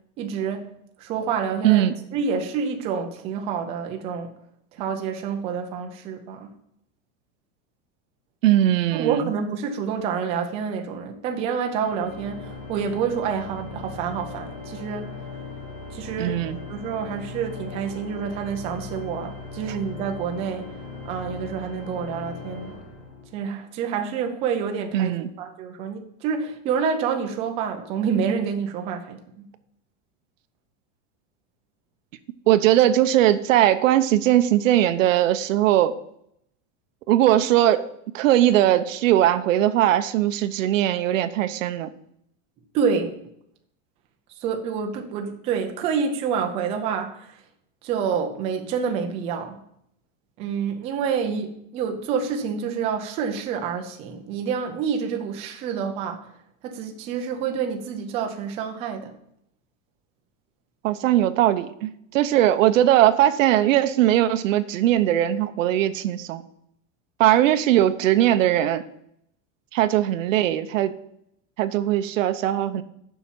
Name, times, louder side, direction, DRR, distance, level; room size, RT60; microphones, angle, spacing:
voice 1, 0.2-0.7 1.0-4.3 4.7-6.5 8.9-15.1 15.9-16.4 16.7-20.7 21.0-22.7 23.3-29.5 42.7-43.2 44.4-47.3 47.8-49.6 50.4-56.3 56.6-59.1, right 6 dB, 15° right, 4 dB, 0.5 m, -28 dB
voice 2, 1.6-1.9 8.4-9.3 16.2-16.6 19.7-19.8 24.9-25.3 32.5-35.9 37.1-37.9 38.1-41.9 60.8-66.4 67.2-68.8 69.7-70.9 71.6-72.8, right 12 dB, 85° right, 11 dB, 0.8 m, -20 dB
Organ, 11.8-23.6, left 3 dB, 35° left, 2.8 m, -38 dB
7.1 x 5.7 x 7.3 m, 0.73 s
supercardioid pair, 175°, 38 cm